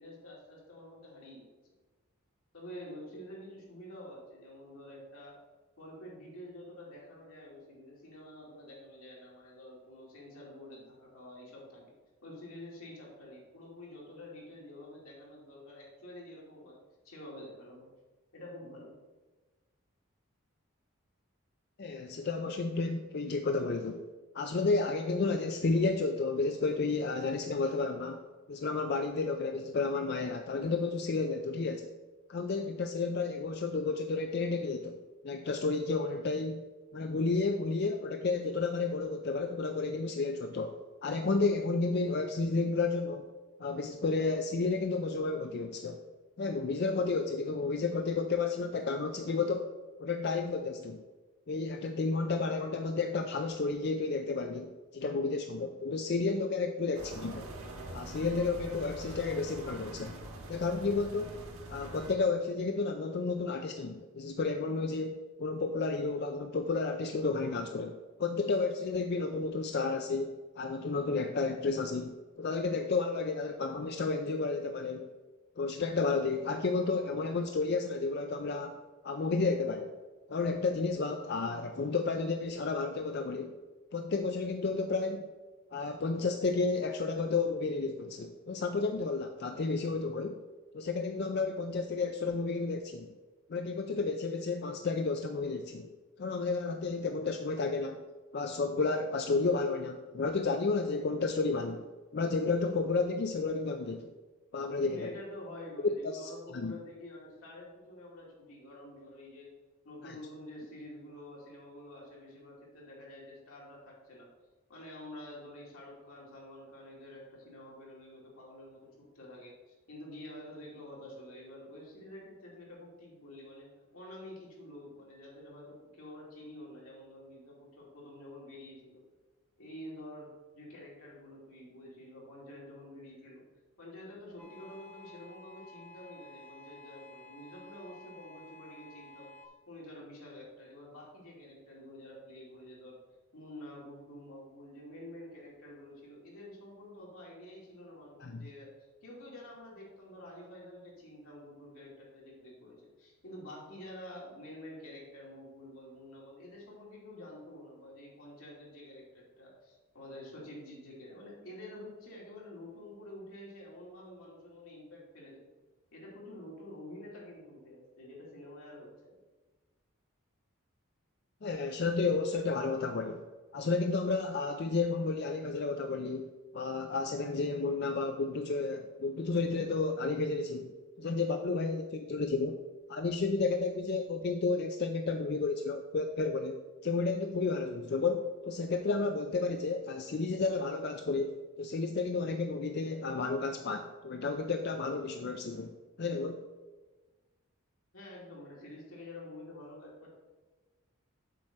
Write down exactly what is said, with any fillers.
টেস্টটা আস্তে আস্তে আমার মধ্যে হারিয়ে যাচ্ছে। তবে ওয়েব সিরিজের কিছু সুবিধাও আছে, যেমন ধর একটা গল্পের ডিটেল যতটা দেখানো যায় ওয়েব সিরিজে সিনেমায় অতটা দেখানো যায় না, মানে ধর কোনো সেন্সর বোর্ডে ধাক্কা খাওয়া এইসব থাকে। ওয়েব সিরিজে সেই চাপটা নেই, পুরোপুরি যতটা ডিটেল যেভাবে দেখানোর দরকার অ্যাকচুয়ালি যেরকম হয় সেভাবে দেখানো হয়। এটা খুব ভালো। হ্যাঁ, সেটা অবশ্যই তুই তুই ঠিক কথা বলেছ। আসলে আগে কিন্তু না যে সিরিয়াল চলতো, বিশেষ করে তুই আহ, জানিস কিনা বলতে পারবো না, বিশেষ করে আমার বাড়িতে লোকেরা, বিশেষ করে আমার মায়েরা, তারা কিন্তু প্রচুর সিরিয়াল দেখতো, ঠিক আছে। কারণ দেখ একটা সিরিয়াল প্রায় এক বছর দু বছর ধরে টেনে টেনে যেত, মানে একটা স্টোরিকে অনেকটাই মানে গুলিয়ে গুলিয়ে ওটাকে যতটা মানে বড় করতে পারে ততটা করে কিন্তু সিরিয়াল চলতো। আর এখন দেখ এখন কিন্তু এই ওয়েব সিরিজ গুলোর জন্য আহ, বিশেষ করে সিরিয়ালে কিন্তু প্রচুরভাবে ক্ষতি হচ্ছে। হ্যাঁ, মুভিজের ক্ষতি হচ্ছে, কিন্তু মুভিজের ক্ষতি করতে পারছি না, তার কারণ হচ্ছে কি বলতো, ওটা টাইম করতে এই একটা তিন ঘন্টা বা আড়াই ঘন্টার মধ্যে একটা ভালো স্টোরি গিয়ে তুই দেখতে পারবি, যেটা মুভিতে সম্ভব। কিন্তু সিরিয়াল লোকের একটু দেখছে না, আর সিরিয়াল থেকে লোকের ওয়েব সিরিজটাকে বেশি প্রেফার করছে। তার কারণ কি বলতো, আহ, প্রত্যেকটা ওয়েব সিরিজে কিন্তু না নতুন নতুন আর্টিস্ট নেই, বিশেষ করে এমন নয় যে কোনো পপুলার হিরো বা কোনো পপুলার আর্টিস্ট কিন্তু ওখানে কাজ করে। প্রত্যেকটা ওয়েব সিরিজে দেখবি নতুন নতুন স্টার আসে, আর নতুন নতুন অ্যাক্টর অ্যাক্ট্রেস আসে। তো তাদেরকে দেখতেও ভালো লাগে, তাদের পারফরমেন্সটাও এনজয় করা যেতে পারে। তো সেটা একটা ভালো দিক। আর কি বলতো, এমন এমন স্টোরি আছে না যেগুলো হয়তো আমরা মুভিতে দেখতে পাই। কারণ একটা জিনিস ভাব, আহ, এখন তো প্রায় যদি আমি সারা ভারতের কথা বলি, প্রত্যেক বছর কিন্তু হয়তো প্রায় আহ, পঞ্চাশ থেকে একশো টাকা হয়তো মুভি রিলিজ করছে। সাপোজ আমি ধরলাম তার থেকে বেশি হয়তো হয়। তো সেখানে কিন্তু আমরা ওই পঞ্চাশ থেকে একশোটা মুভি কিন্তু দেখছি। আমরা কি করছি, তো বেছে বেছে পাঁচটা কি দশটা মুভি দেখছি। কারণ আমাদের হাতে তেমনটা সময় থাকে না, বা সবগুলার স্টোরিও ভালো হয় না। আমরা তো জানিও না যে কোনটা স্টোরি ভালো। আমরা যেগুলো একটু পপুলার দেখি সেগুলো কিন্তু আমি দেখি বা আমরা দেখে থাকি। এটা তো হয় গো, যেগুলো আমরা পপুলার দেখি মানে স্টারের পিছনে আমরা ছুটি, কারণ ধর এই যে নতুন রাইট। নতুন যে সিরিজ গুলো বা সিনেমা গুলো আসে বেশিরভাগ ক্ষেত্রে দেখা যায় যে স্টাররা থাকছে না। মানে আমরা ধর এই শাহরুখ খান সালমান খান এদের একটা সিনেমা বেরোলে লোকে পাগলের মতো ছুটতে থাকে, কিন্তু গিয়ে হয়তো দেখলো হতাশ হলো। এবার ওয়েব সিরিজের ক্ষেত্রে তুই এটা খুব ঠিক বললি, মানে অনামী কিছু লোক, মানে যাদের হয়তো কেউ আমরা চিনিও না, যেমন ধর মির্জাপুর চ- প্রথম যখন বেরিয়েছিল, এই ধর যে ক্যারেক্টার গুলো তুই বলছিস, বা পঞ্চায়েত যখন বেরিয়েছিল, পঞ্চায়েতে তো সত্যি কথা বলতে আমি সেরকম কাউকে চিনতামই না যে পঞ্চায়েত যারা করেছে। মির্জাপুরে অবশ্যই পঙ্কজ ত্রিপাঠীকে চিনতাম, উনি তো একটা বিশাল অ্যাক্টার। এবার বাকি যে ক্যারেক্টার গুলো যারা প্লে করেছে, ধর মুন্না গুড্ডু মাকুল, যে মেন মেন ক্যারেক্টার গুলো ছিল, এদের সম্পর্কে অত আইডিয়াই ছিল না মানুষের। যে কেউ কেউ যারা আমরা দেখতাম, ধর আলি ফাইজালকে চিনতাম গুড্ডুর ক্যারেক্টারটা যে প্লে করেছে, কিন্তু বাকি যারা মেন মেন ক্যারেক্টার মকবুল বল মুন্না বল এদের সম্পর্কে কেউ জানতো না। বা যে এই পঞ্চায়েতের যে ক্যারেক্টারটা আমাদের সচিবজির যে কে- মানে এদের হচ্ছে একেবারে নতুন করে উঠে এসে এমন ভাবে মানুষের মনে ইম্প্যাক্ট ফেলেছে। এতে প্রচুর নতুন অভিনেতা কিন্তু উঠে আসছে, যেটা সিনেমায় আর হচ্ছে না। হ্যাঁ, সেটা তুই অবশ্যই একটা ভালো কথা বললি। আসলে কিন্তু আমরা আহ, তুই যে এখন বললি আলী ফাজলের কথা বললি, বা আহ, সেখানে যে মুন্না বা গুড্ডু চ- গুড্ডু তো চরিত্রে তো আলী ফাজলে ছিল, সেখানে যে বাবলু ভাই চরিত্রটা ছিল, আর নিশ্চয়ই তুই দেখে থাকবি যে ও কিন্তু নেক্সট টাইম একটা মুভি করেছিল টুয়েলভ ফেল বলে, যে মুভিটা কিন্তু খুবই ভালো চলছিল বল। তো সেক্ষেত্রে আমরা বলতে পারি যে সিরিজে যারা ভালো কাজ করে, তো সিরিজটা কিন্তু অনেকে মুভিতে ভালো কাজ পায়। তো এটাও কিন্তু একটা ভালো বিষয় ওয়েব সিরিজ, তাই না বল? হ্যাঁ একদম, মানে সিরিজ থেকে যারা মুভিতে ভালো কাজ পাচ্ছে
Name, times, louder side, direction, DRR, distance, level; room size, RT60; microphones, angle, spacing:
voice 1, 0.0-1.5 2.5-5.4 5.8-11.9 12.2-17.9 18.3-19.0 104.8-109.5 109.8-114.3 114.7-129.0 129.6-133.4 133.8-139.3 139.7-143.0 143.3-148.7 149.0-165.5 165.9-169.2 197.9-200.1, left 1 dB, 85° left, -4 dB, 2.8 m, -48 dB
voice 2, 21.8-24.0 24.3-28.2 28.5-31.9 32.3-35.0 35.2-36.6 36.9-40.8 41.0-43.3 43.6-46.0 46.4-49.7 50.0-51.0 51.5-57.5 57.9-60.2 60.5-61.3 61.7-75.1 75.6-78.8 79.0-79.9 80.3-83.6 83.9-85.3 85.7-90.4 90.7-93.1 93.5-95.9 96.2-98.0 98.3-101.8 102.1-104.1 104.5-105.1 106.0-106.7 110.0-110.2 148.2-148.5 171.4-173.2 173.5-176.3 176.5-182.5 182.9-186.6 186.8-195.7 196.0-196.4, left 4 dB, 50° left, 5 dB, 0.4 m, -32 dB
sound 1, 56.9-62.1, right 1 dB, 90° right, 1.4 m, -44 dB
sound 2, 134.4-139.5, left 1 dB, 5° left, 0.7 m, -53 dB
7.5 x 4.3 x 6.5 m, 1.2 s
head